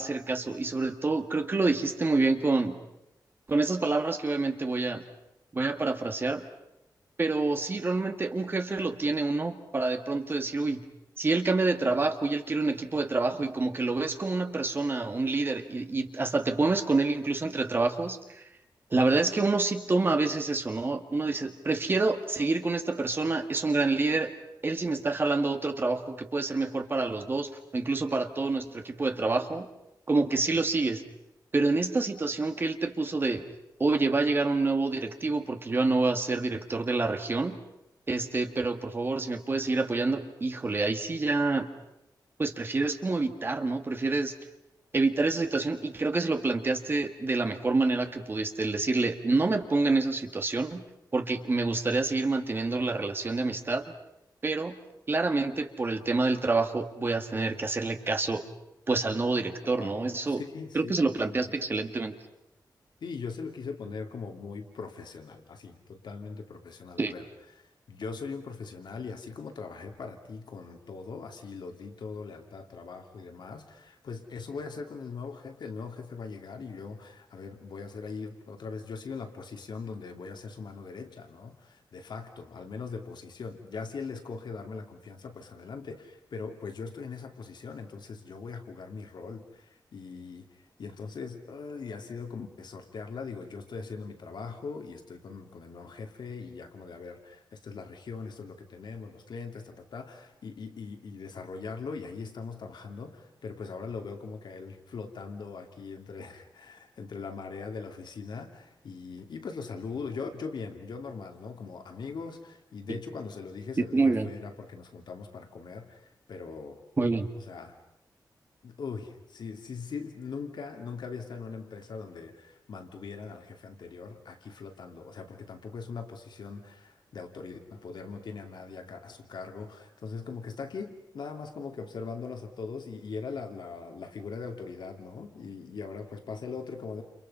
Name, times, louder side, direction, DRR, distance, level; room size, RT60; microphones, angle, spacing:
voice 1, 0.0-2.8 3.5-5.0 5.5-6.4 7.2-10.8 11.2-18.4 18.9-24.3 24.6-29.7 30.1-31.0 31.5-33.4 33.8-37.6 38.1-41.7 42.4-44.4 44.9-50.8 51.1-53.8 54.4-54.8 55.1-58.4 58.9-60.4 60.7-62.1 67.0-67.1 112.9-113.0 113.8-114.3 117.0-117.3, right 3 dB, 30° right, 7 dB, 1.9 m, -27 dB
voice 2, 59.7-61.7 63.0-116.8 117.4-117.8 118.6-137.0, left 5 dB, 75° left, 4 dB, 2.8 m, -41 dB
30.0 x 30.0 x 5.6 m, 0.85 s
wide cardioid pair, 175°, 8 cm